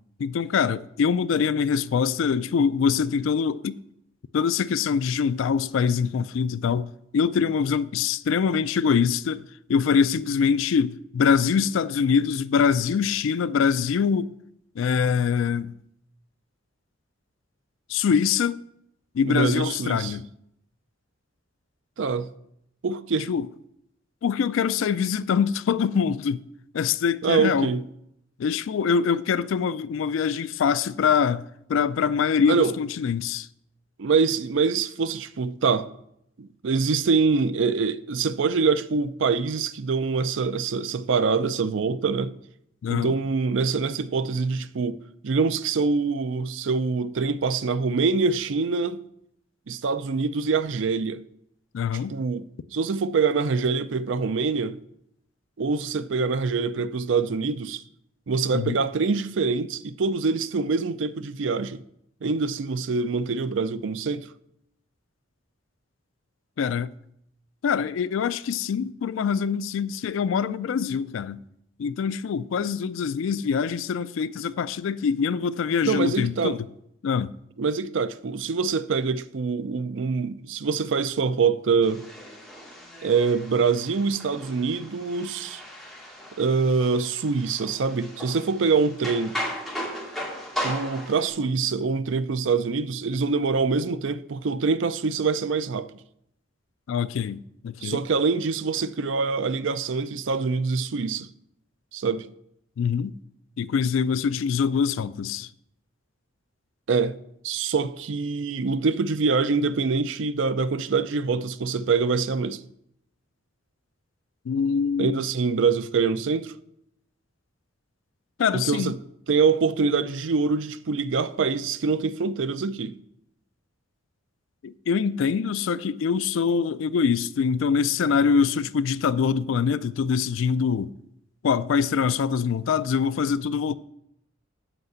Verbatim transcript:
Então, cara, eu mudaria a minha resposta, tipo, você tem todo, toda essa questão de juntar os países em conflito e tal. Eu teria uma visão extremamente egoísta. Eu faria simplesmente Brasil, Estados Unidos, Brasil, China, Brasil, é, Suíça e O Brasil, Brasil Suíça. Austrália. Tá. Por quê? Tipo, porque eu quero sair visitando todo mundo. Essa daí que é Ah, ok. real. Eu, tipo, eu, eu quero ter uma, uma viagem fácil para para a maioria Ah, dos não. continentes. Mas, mas e se fosse, tipo, tá. Existem. É, é, você pode ligar, tipo, países que dão essa, essa, essa parada, essa volta, né? Então, Aham. nessa, nessa hipótese de, tipo, digamos que seu, seu trem passe na Romênia, China, Estados Unidos e Argélia. Aham. Tipo, se você for pegar na Argélia para ir para a Romênia, ou se você pegar na Argélia para ir para os Estados Unidos, você vai Uhum. pegar trens diferentes e todos eles têm o mesmo tempo de viagem. Ainda assim, você manteria o Brasil como centro? Pera, cara, eu eu acho que sim, por uma razão muito simples, que eu moro no Brasil, cara. Então, tipo, quase todas as minhas viagens serão feitas a partir daqui. E eu não vou estar Então, viajando o mas é que tempo tá. todo. Ah, Mas é que tá, tipo, se você pega, tipo, um, um- se você faz sua rota é, Brasil, Estados Unidos, ah, Suíça, sabe? Se você for pegar um trem para a Suíça ou um trem para os Estados Unidos, eles vão demorar o mesmo tempo, porque o trem para a Suíça vai ser mais rápido. ah, ok, ok. Só que além disso, você criou a, a ligação entre Estados Unidos e Suíça, sabe? Uhum. E com isso aí você utilizou duas rotas. É. Só que o tempo de viagem, independente da, da quantidade de rotas que você pega, vai ser a mesma. Ainda Hum, assim, o Brasil ficaria no centro, cara, porque você sim. tem a oportunidade de ouro de, tipo, ligar países que não têm fronteiras aqui. Eu entendo, só que eu sou egoísta. Então, nesse cenário, eu sou tipo o ditador do planeta e estou decidindo qua- quais serão as rotas montadas. Eu vou fazer tudo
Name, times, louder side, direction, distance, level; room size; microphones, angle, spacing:
voice 1, 0.2-3.8 4.3-14.3 14.8-15.8 17.9-18.6 19.1-20.3 23.3-23.5 24.2-26.4 26.7-27.7 28.4-31.4 31.7-33.5 42.8-43.2 51.7-52.1 58.5-58.8 66.6-66.9 67.6-71.4 71.8-76.7 77.0-77.3 96.9-98.0 102.8-103.1 103.6-105.5 114.5-115.2 118.4-118.9 124.6-130.9 131.4-133.7, left 6 dB, 80° left, 0.3 m, -24 dB
voice 2, 19.2-20.2 22.0-22.3 22.8-23.3 27.2-27.8 32.5-32.7 34.0-35.9 36.4-42.3 42.9-49.0 49.7-51.2 52.1-54.8 55.6-57.8 58.3-61.8 62.2-64.3 75.8-76.6 77.6-82.0 83.0-85.6 86.4-89.4 90.6-95.9 97.8-101.3 101.9-102.3 106.9-107.2 107.4-112.6 115.0-116.5 118.5-119.0 119.3-122.9, right 4 dB, 70° right, 0.5 m, -25 dB
sound 1, 81.8-91.3, equal, ahead, 2.3 m, -37 dB
7.9 x 5.8 x 7.9 m
head